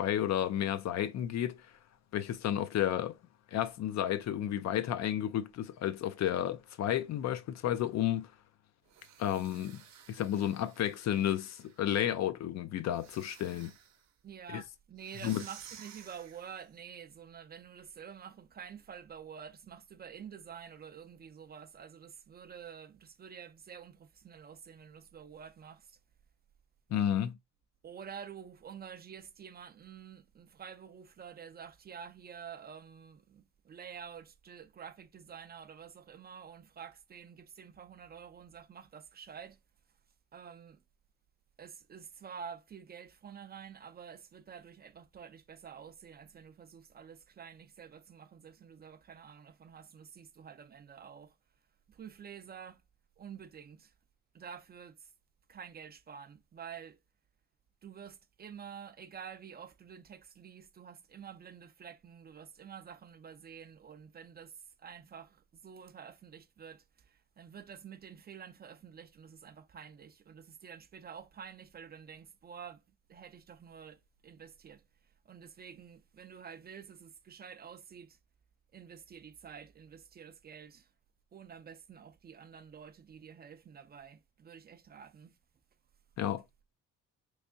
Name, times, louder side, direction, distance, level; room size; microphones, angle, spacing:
voice 1, 0.0-1.6 2.1-3.2 3.5-8.3 9.2-9.8 10.1-13.7 14.5-14.6 15.2-15.4 26.9-27.3 86.2-86.4, left 11 dB, 60° left, 0.5 m, -32 dB
sound 1, 8.9-11.8 12.9-14.1 15.0-16.7, right 8 dB, 60° right, 0.7 m, -55 dB
voice 2, 14.2-26.0 27.8-39.6 40.3-40.8 41.6-51.4 51.9-52.8 53.2-53.9 54.3-55.1 55.5-57.0 57.8-72.8 73.1-74.8 75.3-78.2 78.7-80.9 81.3-85.4, right 7 dB, 35° right, 0.4 m, -49 dB
3.4 x 3.2 x 2.6 m
cardioid pair, 90°, 30 cm